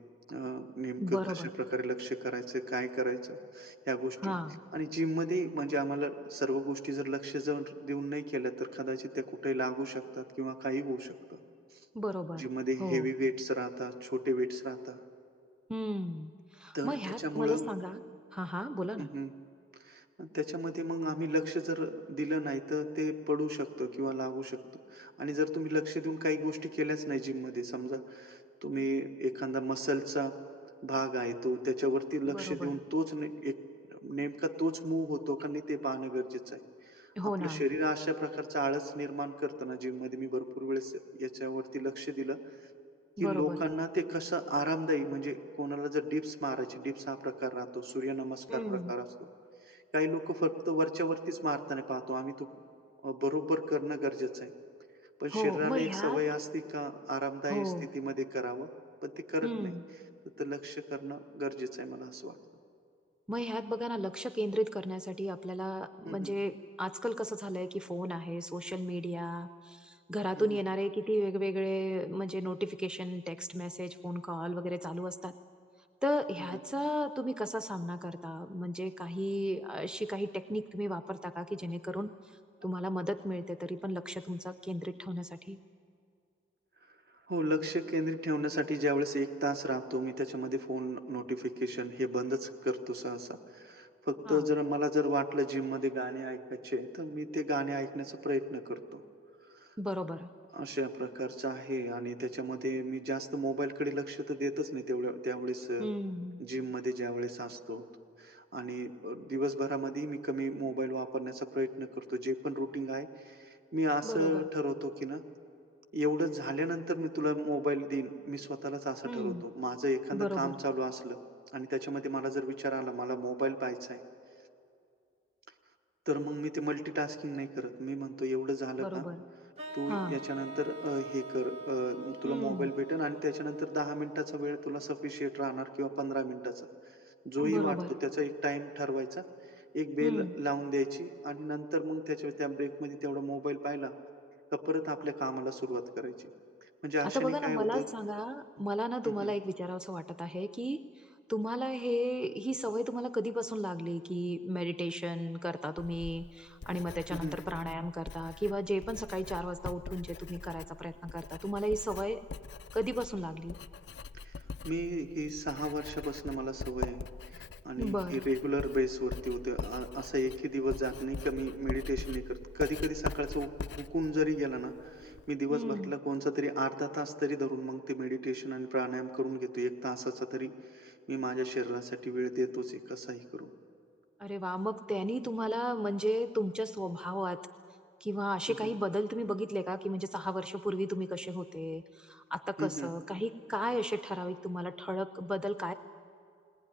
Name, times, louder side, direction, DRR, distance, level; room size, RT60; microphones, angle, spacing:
voice 1, 0.3-4.3 4.7-11.4 12.4-15.0 16.7-17.6 19.0-19.3 19.9-24.6 24.9-30.4 30.8-33.6 33.9-36.6 37.4-40.9 41.2-42.4 43.2-49.1 49.7-52.5 53.0-54.5 55.2-58.7 59.0-59.7 60.4-62.4 66.0-66.3 87.3-99.0 100.5-105.9 106.4-107.8 108.2-113.1 113.7-115.2 115.9-121.2 121.5-124.0 126.1-129.0 129.7-136.6 137.2-139.3 139.7-143.9 144.5-146.1 146.8-147.9 149.0-149.3 157.1-157.4 164.6-167.0 167.3-183.5 188.5-188.6 192.6-192.9, equal, 60° right, 7 dB, 1.1 m, -33 dB
voice 2, 1.0-1.5 4.2-4.6 11.9-12.4 12.8-13.1 15.7-18.0 18.3-19.1 32.3-32.7 37.2-37.6 43.2-43.6 48.5-48.9 55.3-56.2 57.5-57.9 59.4-59.8 63.3-75.3 76.0-82.1 82.6-85.6 94.3-94.4 99.8-100.3 105.8-106.4 114.0-114.5 119.0-119.4 120.1-120.5 128.8-129.2 129.9-130.2 132.2-132.7 137.4-137.9 140.0-140.3 147.1-162.2 162.7-163.6 167.8-168.3 175.5-175.9 184.2-187.4 188.0-195.7, equal, 5° right, 9 dB, 0.5 m, -35 dB
sound 1, 129.6-135.6, right 3 dB, 35° right, 0.7 m, -45 dB
Writing, 155.8-175.3, left 4 dB, 85° left, 0.4 m, -43 dB
20.0 x 18.0 x 10.0 m, 2.4 s
head